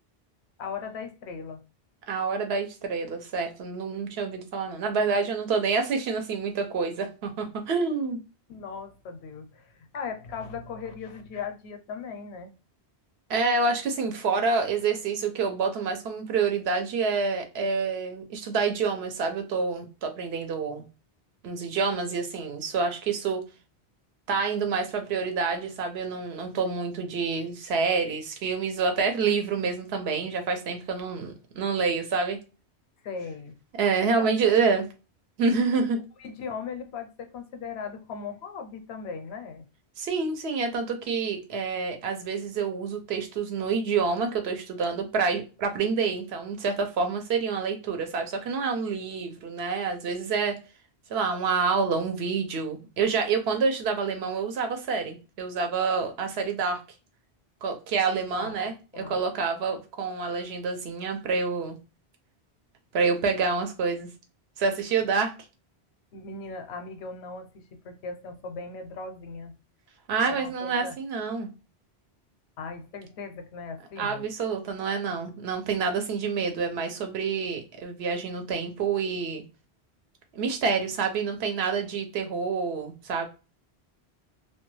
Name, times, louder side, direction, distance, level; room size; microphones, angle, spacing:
voice 1, 0.6-1.6 8.5-12.5 33.0-33.6 34.2-34.4 36.2-39.7 58.2-59.2 66.1-69.6 70.2-71.0 72.6-74.3, left 5 dB, 80° left, 0.8 m, -38 dB
voice 2, 2.1-8.2 13.3-20.9 21.4-23.4 24.3-32.4 33.8-34.8 35.4-36.0 40.0-50.6 51.1-56.8 57.6-61.8 62.9-64.1 64.6-65.3 70.1-71.5 74.0-79.4 80.3-83.3, right 5 dB, 75° right, 0.9 m, -27 dB
2.3 x 2.2 x 3.0 m
omnidirectional pair, 1.1 m